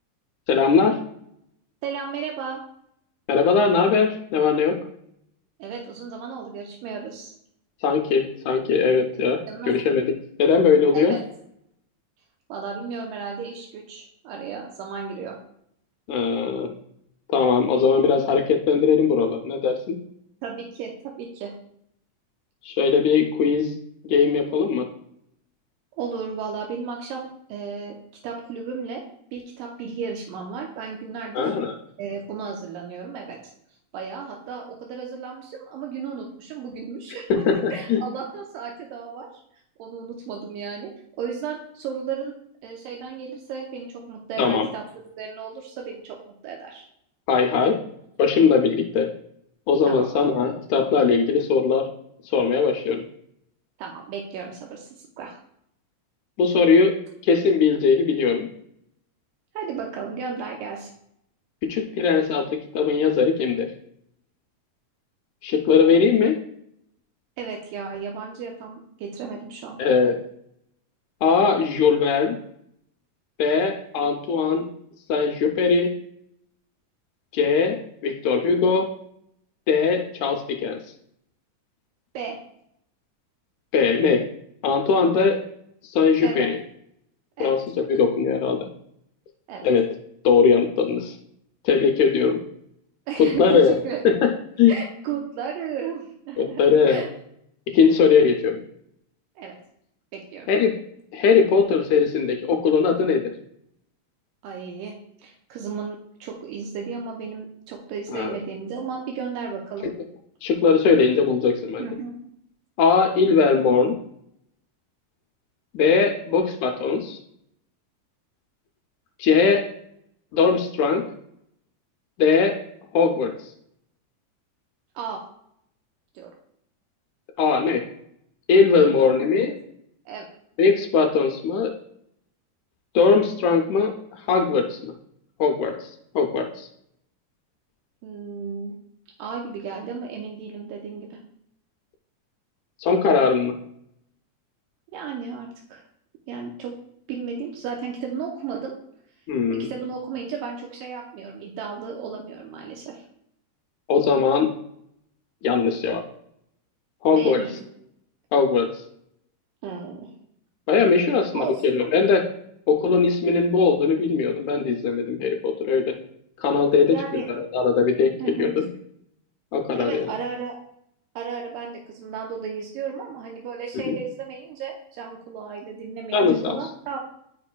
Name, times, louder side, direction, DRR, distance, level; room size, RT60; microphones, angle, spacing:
voice 1, 0.5-1.0 3.3-4.8 7.8-10.1 10.4-11.1 16.1-16.8 17.3-20.0 22.6-23.7 24.0-24.9 31.3-31.7 37.3-38.0 44.4-44.7 47.3-47.8 48.2-49.1 49.7-51.9 52.3-53.0 56.4-57.0 57.2-58.5 61.6-63.7 65.4-66.4 69.8-70.2 71.2-72.4 73.4-74.7 75.1-75.9 77.3-78.9 79.7-80.8 83.7-84.3 84.6-85.4 85.9-86.6 87.4-88.7 89.6-89.9 90.2-91.1 91.6-92.4 93.2-94.3 94.6-94.8 96.4-97.0 97.7-98.6 100.5-100.8 101.1-103.3 108.1-108.4 109.8-109.9 110.4-111.9 112.8-114.0 115.7-117.2 119.2-119.7 120.3-121.1 122.2-122.6 122.9-123.3 127.4-127.9 128.5-129.5 130.6-131.8 133.0-133.9 134.3-134.9 135.4-135.9 136.2-136.7 142.8-143.6 149.3-149.7 153.9-154.5 155.4-156.1 157.0-157.4 158.3-158.7 160.7-162.3 162.7-165.9 166.4-168.7 169.5-170.1 173.7-174.0 176.1-176.6, left 5 dB, 75° left, 4 dB, 1.9 m, -20 dB
voice 2, 1.8-2.6 5.6-7.3 9.5-9.8 10.9-11.2 12.5-15.4 20.4-21.5 25.9-28.0 28.2-29.0 29.3-31.5 32.0-33.4 33.9-39.3 39.8-40.9 41.2-42.3 42.6-44.8 45.2-46.8 49.8-50.1 53.8-55.4 59.5-60.9 67.4-69.8 82.1-82.4 86.2-86.5 87.4-87.6 89.5-89.6 93.1-94.2 94.7-97.1 99.4-99.6 100.1-100.5 104.4-109.9 111.8-112.2 125.0-125.2 126.1-126.3 128.8-129.1 130.1-130.3 138.0-138.7 139.2-141.2 144.9-145.8 146.3-146.7 147.1-148.7 149.5-153.0 157.2-157.6 159.6-160.1 161.3-161.6 166.9-167.3 168.2-168.6 169.7-170.6 171.2-177.0, right 6 dB, 85° right, 1 dB, 2.4 m, -34 dB
11.0 x 5.2 x 2.2 m, 0.72 s
omnidirectional pair, 3.8 m